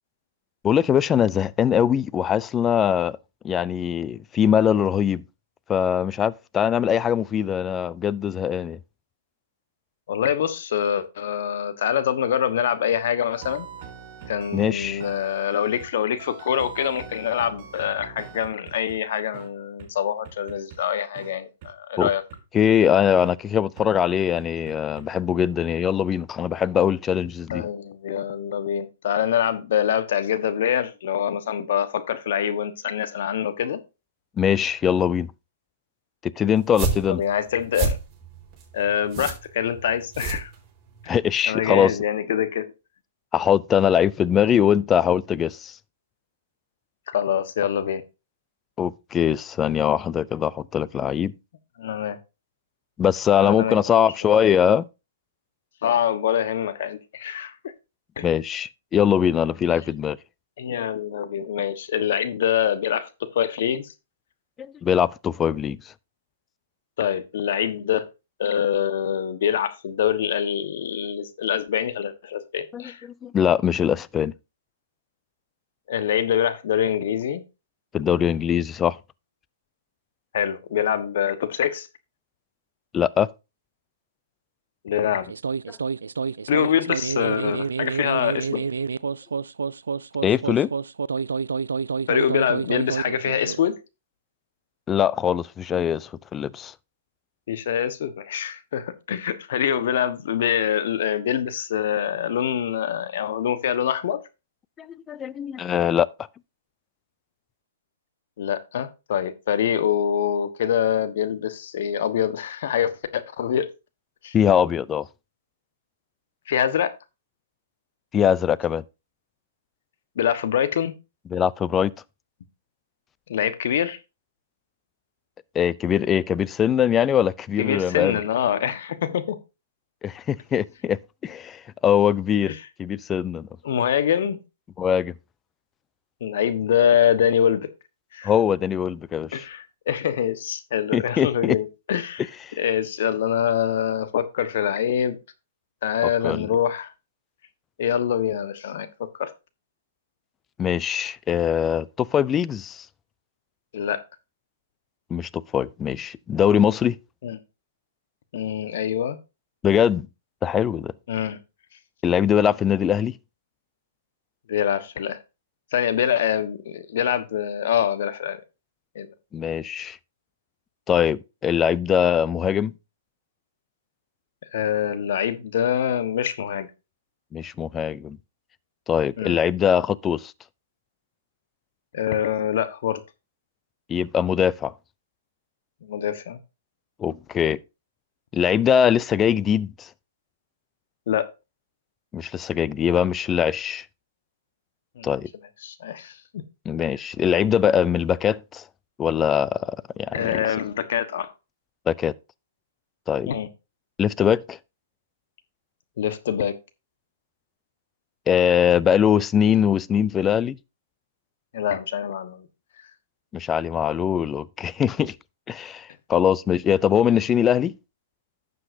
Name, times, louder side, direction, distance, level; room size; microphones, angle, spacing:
voice 1, 0.6-3.2 3.4-5.2 5.7-8.8 14.5-15.0 22.0-22.1 22.5-27.6 34.4-35.3 36.2-37.2 41.1-41.9 43.3-45.8 48.8-51.3 53.0-54.8 58.2-60.2 64.6-65.8 72.7-72.8 73.2-74.3 77.9-79.0 82.9-83.3 90.2-90.7 94.9-96.7 104.8-106.1 114.3-115.1 118.1-118.8 121.3-121.9 125.5-128.2 130.0-131.0 131.2-132.5 132.8-133.5 134.8-135.1 138.2-139.4 140.9-141.6 146.2-146.5 150.6-152.9 155.1-157.0 159.6-160.1 160.4-160.9 162.0-163.2 169.3-170.0 170.9-172.7 177.3-178.2 178.9-180.3 183.9-184.7 187.0-187.6 188.3-189.9 192.1-193.8 195.0-195.3 196.7-198.6 199.0-200.4 201.9-202.1 203.1-203.3 204.0-204.6 208.3-210.6 213.3-215.1 215.5-217.7, left 9 dB, 20° left, 0.4 m, -22 dB
voice 2, 10.1-13.7 14.3-22.2 27.5-33.8 36.9-38.0 38.7-40.5 41.5-42.7 47.1-48.0 51.8-52.2 53.4-53.8 55.8-57.5 58.2-58.3 60.6-63.9 67.0-68.0 68.4-73.1 75.9-77.4 80.3-81.9 84.8-85.3 86.5-88.6 92.1-93.8 97.5-104.2 108.4-113.7 114.2-114.4 116.5-116.9 120.2-120.9 123.3-124.0 127.6-129.4 132.5-132.6 133.6-134.4 136.2-137.7 138.1-138.3 139.3-142.3 142.6-145.2 145.8-146.9 147.8-149.3 153.7-154.0 157.2-157.4 158.3-159.2 161.1-161.4 164.5-165.2 165.7-168.4 168.9-169.1 174.5-176.7 179.2-179.4 181.9-183.0 185.8-186.4 191.1-191.3 195.0-195.1 195.6-196.4 200.1-201.3 203.3-203.5 206.0-206.5 211.5-212.5, left 9 dB, 60° left, 1.2 m, -24 dB
sound 1, 13.3-15.9 16.2-19.0 19.3-19.5 19.8-19.9 20.2-20.8 21.2-21.3 21.6-21.7 22.1-22.6 23.2-23.3 23.8-23.9 24.4-25.1, right 7 dB, 45° right, 4.0 m, -42 dB
sound 2, 36.6-41.1, right 4 dB, 25° right, 4.3 m, -30 dB
sound 3, 85.2-93.7, right 5 dB, 85° right, 0.3 m, -28 dB
11.5 x 7.6 x 2.7 m
hypercardioid pair, 125°, 0 cm